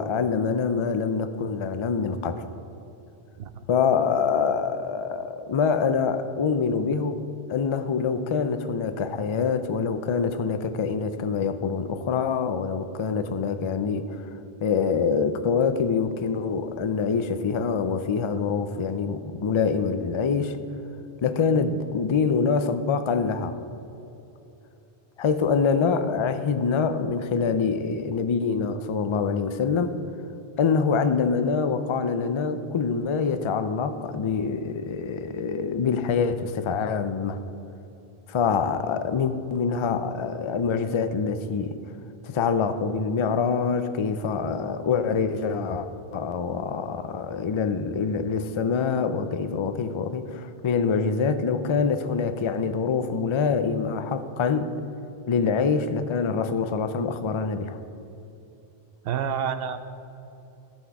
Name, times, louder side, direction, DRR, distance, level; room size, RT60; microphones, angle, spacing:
voice 1, 0.0-2.4 3.7-7.2 7.5-14.3 14.6-20.6 21.2-23.5 25.2-30.0 30.6-37.4 38.3-41.8 42.2-54.7 55.3-57.8, left 5 dB, 45° left, 10 dB, 0.4 m, -25 dB
voice 2, 59.0-59.8, right 8 dB, 70° right, 11 dB, 0.8 m, -28 dB
14.5 x 6.2 x 4.7 m, 2.9 s
omnidirectional pair, 1.1 m